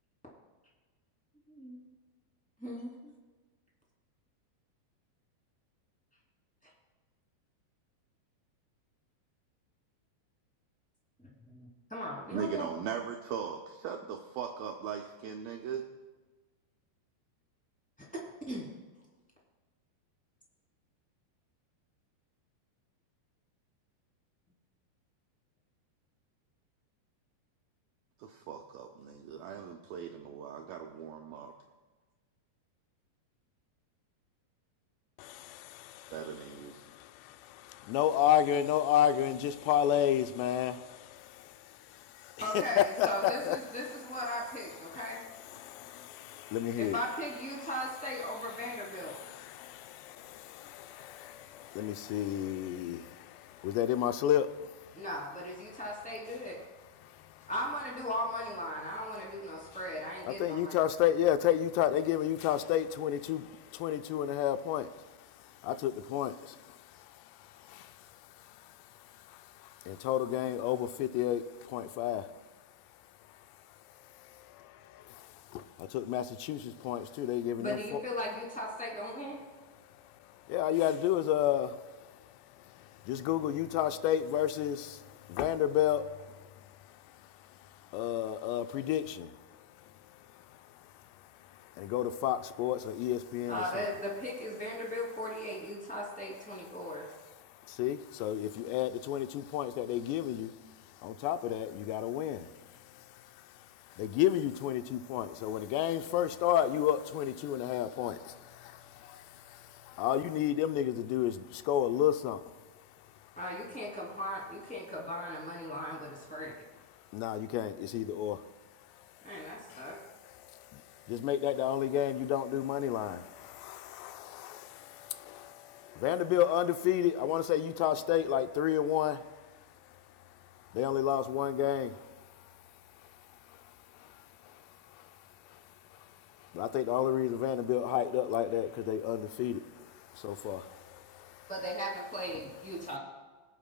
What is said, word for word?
Hmm. Come on. You Nigga don't never talk. Shut the fuck up, light skinned nigga. The fuck up, nigga. I haven't played in a while. I gotta warm up. Better than you. No arguing, no arguing, just parlays, man. Okay, so this is this is what I picked, okay? Let me hear if it. I pick Utah State over Vanderbilt. Let me see. Was that in my slip? No, but is Utah State good? I want to do all money line. I don't want to do no spread. I ain't I think Utah State, yeah, take Utah. They giving Utah State twenty-two, twenty-two and a half points. I took the points. In total game, over fifty-eight point five. I took Massachusetts points too. They giving. But do you feel like Utah State don't win? Yeah, all you got to do is uh, just Google Utah State versus Vanderbilt uh, uh, prediction, and go to Fox Sports or E S P N. Uh, the, the pick is Vanderbilt forty-eight, Utah State twenty-four. See, so if you add the twenty-two points that they giving you, on top of that, you got to win. They giving you twenty-two points. So when the games first start, you up twenty-two and a half points. All you need them niggas to do is score a little something. Uh, you can't combine, you can't combine a money line with a spread. Nah, you can't. It's either or. Man, that sucks. Just make that the only game you don't do money line. Vanderbilt undefeated. I want to say Utah State like three and one. They only lost one game. But I think the only reason Vanderbilt hyped up like that because they undefeated so far. But they haven't played Utah.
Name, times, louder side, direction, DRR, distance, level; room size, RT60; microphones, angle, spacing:
voice 1, 1.5-1.8 2.6-2.9 11.5-12.7 18.0-18.1 18.4-18.7 42.4-45.2 46.8-49.2 54.9-56.6 57.5-60.8 77.6-79.4 93.5-97.1 113.3-116.5 119.2-120.0 141.5-143.0, left 1 dB, 5° left, -4 dB, 1.4 m, -38 dB
voice 2, 12.3-15.9 28.2-31.5 36.1-36.8, right 7 dB, 85° right, 3 dB, 2.1 m, -39 dB
voice 3, 35.2-36.1 36.8-42.4 42.8-43.6 44.9-47.0 47.6-47.7 48.6-55.1 57.0-57.5 60.2-72.3 73.3-73.4 74.0-78.0 79.8-91.0 91.4-93.9 97.5-100.5 101.0-112.4 117.1-118.4 119.0-119.3 119.7-120.0 120.2-129.5 129.9-130.0 130.7-132.5 133.5-135.1 135.5-135.6 135.9-141.5, left 11 dB, 85° left, 10 dB, 2.7 m, -32 dB
24.0 x 8.2 x 2.2 m, 1.3 s
omnidirectional pair, 4.8 m